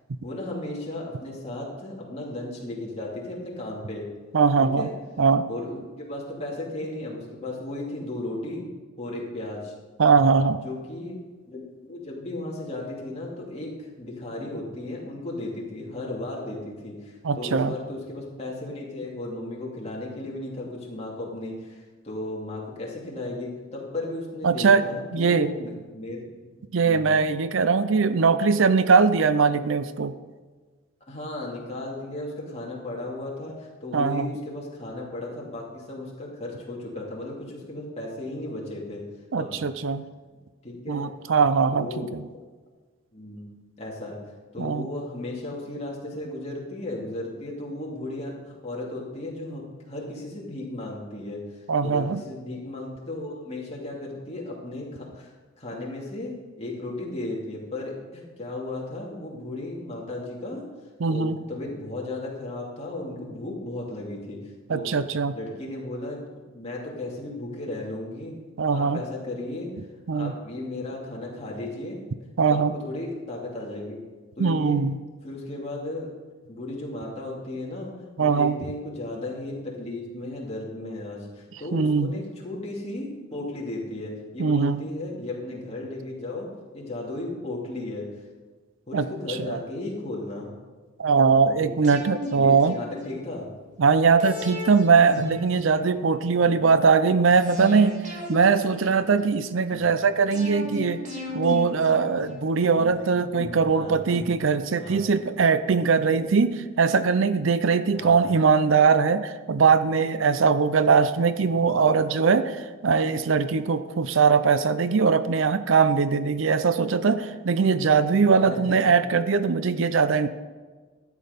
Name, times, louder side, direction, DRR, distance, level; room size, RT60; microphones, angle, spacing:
voice 1, 0.2-4.1 4.6-4.9 5.5-5.8 6.1-8.6 9.0-9.7 10.6-11.2 11.5-27.1 31.1-39.0 39.3-39.6 40.6-41.0 41.7-42.4 43.1-43.5 43.8-44.2 44.5-55.3 55.6-60.6 61.1-65.0 65.3-66.2 66.5-68.3 68.7-69.7 70.1-72.0 72.2-74.0 74.4-74.8 75.2-76.1 76.5-88.1 88.9-90.5 91.5-92.0 92.3-93.5 96.4-96.6 99.1-99.2 99.7-99.9 100.5-100.7 102.2-102.3 102.8-103.1 103.7-104.0 104.7-105.0 107.9-108.3 110.8-110.9 111.6-111.9 118.3-118.6 119.9-120.0, left 2 dB, 30° left, -3 dB, 2.7 m, -35 dB
voice 2, 4.3-4.9 5.2-5.5 10.0-10.6 17.2-17.7 24.4-24.8 25.1-25.5 26.7-30.1 33.9-34.3 39.3-40.0 40.9-42.2 44.6-44.9 51.7-52.2 61.0-61.4 64.7-65.3 68.6-69.0 70.1-70.3 72.4-72.7 74.4-75.0 78.2-78.6 81.7-82.1 84.4-84.8 88.9-89.0 89.4-89.6 91.0-92.7 93.8-101.0 101.3-106.5 106.8-120.3, right 5 dB, 65° right, 13 dB, 0.5 m, -21 dB
sound 1, 91.8-93.4 94.2-96.3 97.2-99.5 100.3-102.7 103.3-105.0 105.3-105.4, left 2 dB, 35° right, 2.3 m, -36 dB
12.5 x 8.5 x 5.3 m, 1.3 s
head